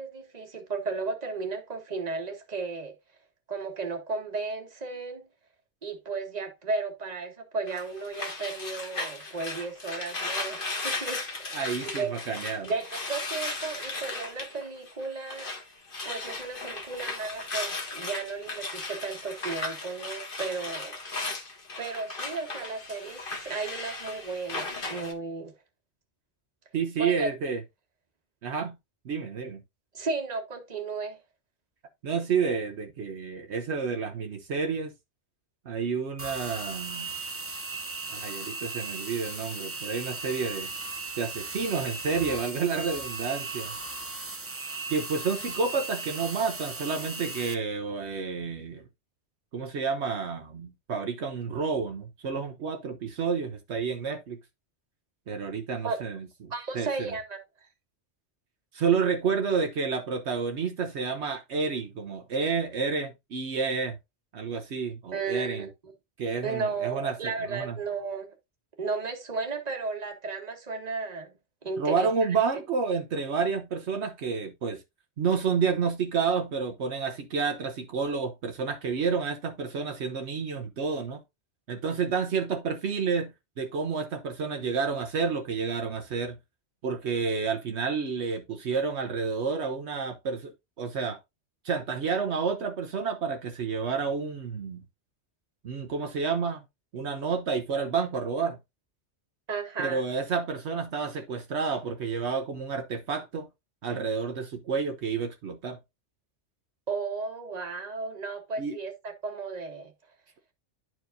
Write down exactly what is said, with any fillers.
Es difícil porque luego terminan con finales que como que no convencen y pues ya, pero para eso pues ya uno ya perdió pues diez horas, ¿no? Ahí sí es bacaneado. De poco tiempo y pues ya una película, pues es una película mala, pues ya no le metiste tanto tiempo, ¿no? Pero, pero sí, o sea, las series hay unas muy buenas, muy... Sí, sí, porque... este... Ajá, dime, dime. Sí, no, continúe. No, sí, de, de que eso de las miniseries, hay una... Ay, ahorita se me olvida el nombre, pero hay una serie de, de asesinos en serie, valga la redundancia, que pues son psicópatas que no matan, solamente que, eh, ¿cómo se llama? Fabrican un robo, ¿no? Solo son cuatro episodios, está ahí en Netflix, pero ahorita no sé. ¿Cómo se, se, se llama? Solo recuerdo de que la protagonista se llama Eri, como E R I E, algo así, o mm, Eri, que es, no, un, es una... La verdad una... no, no me suena, pero la trama suena robaron un banco entre varias personas que pues no son diagnosticados, pero ponen a psiquiatras, psicólogos, personas que vieron a estas personas siendo niños y todo, ¿no? Entonces dan ciertos perfiles de cómo estas personas llegaron a ser lo que llegaron a ser, porque al final le pusieron alrededor a una persona, o sea, chantajearon a otra persona para que se llevara un, un, ¿cómo se llama? Una nota y fuera al banco a robar. Ajá. Pero esa persona estaba secuestrada porque llevaba como un artefacto alrededor de su cuello que iba a explotar. Oh, wow, no, pues y... sí está como de...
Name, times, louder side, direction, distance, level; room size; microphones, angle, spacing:
voice 1, 0.0-2.9 3.5-5.3 5.8-12.1 12.7-15.5 16.0-21.0 21.8-25.5 27.0-27.3 29.9-31.2 55.8-56.0 56.5-57.4 65.1-65.7 66.4-68.3 68.8-71.3 71.6-72.1 99.5-100.0 106.9-109.9, right 4 dB, 35° right, 1.3 m, -34 dB
sound 1, 7.7-15.6 15.9-25.1, left 3 dB, 50° left, 1.4 m, -36 dB
voice 2, 11.5-12.7 26.7-27.6 28.4-28.8 29.0-29.6 32.0-34.9 35.7-37.1 38.1-40.7 41.2-43.7 44.9-48.8 49.5-54.4 55.3-57.1 58.7-64.0 64.3-65.7 66.2-67.7 71.8-74.8 75.2-81.2 81.7-83.3 83.6-86.4 86.8-90.5 90.8-91.2 91.6-94.8 95.6-96.6 96.9-98.6 99.8-103.5 103.8-105.8 108.6-108.7, right 5 dB, 70° right, 1.1 m, -30 dB
sound 2, 36.2-47.5, right 3 dB, 20° right, 0.4 m, -37 dB
11.0 x 4.6 x 2.6 m
omnidirectional pair, 1.2 m